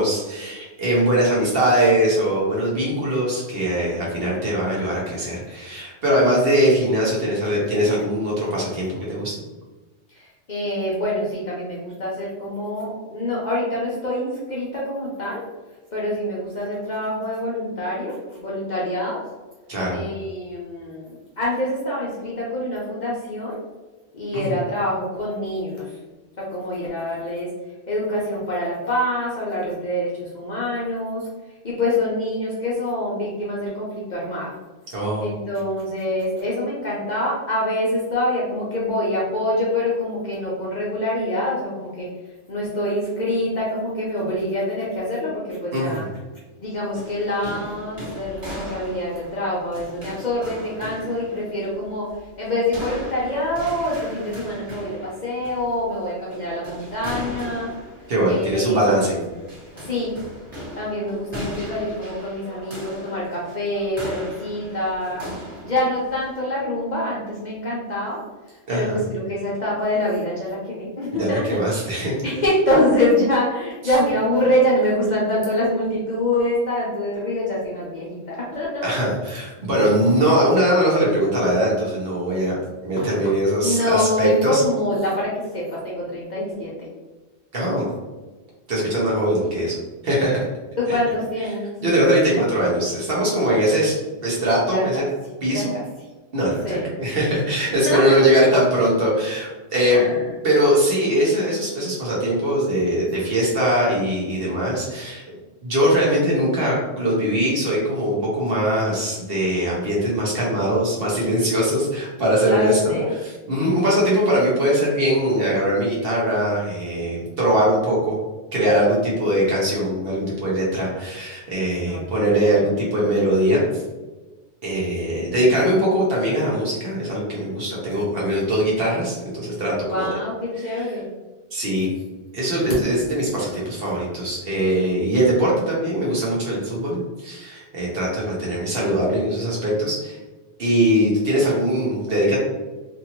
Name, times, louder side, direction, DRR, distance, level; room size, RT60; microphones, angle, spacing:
voice 1, 0.0-9.3 19.7-20.0 24.3-24.6 34.9-35.3 45.7-46.1 58.1-59.2 68.7-69.0 71.1-72.1 78.8-82.6 82.8-84.6 87.5-87.9 88.7-89.8 90.0-90.4 90.9-91.0 91.8-93.9 94.2-95.0 95.4-95.7 96.3-100.0 100.4-105.2 105.6-113.0 113.5-118.2 118.5-123.8 124.6-130.1 131.5-131.9 132.3-140.2 140.6-142.4, equal, 55° right, -5 dB, 1.1 m, -21 dB
voice 2, 10.1-15.4 15.9-19.2 19.9-23.6 24.1-26.0 26.4-27.5 27.9-31.3 31.6-34.5 35.2-42.1 42.5-46.0 46.6-52.1 52.4-57.7 58.2-59.1 59.9-60.1 60.7-65.3 65.6-68.2 68.7-71.6 71.9-78.9 82.9-83.2 83.6-86.7 90.8-91.8 94.7-95.0 95.5-95.8 96.6-96.9 97.8-98.2 99.8-100.3 112.5-113.1 121.7-122.0 122.4-122.8 129.9-131.0, left 1 dB, 45° left, -6 dB, 0.7 m, -25 dB
sound 1, 46.9-66.4, equal, 25° right, 1.4 m, -38 dB
2.9 x 2.6 x 2.8 m, 1.2 s
omnidirectional pair, 1.2 m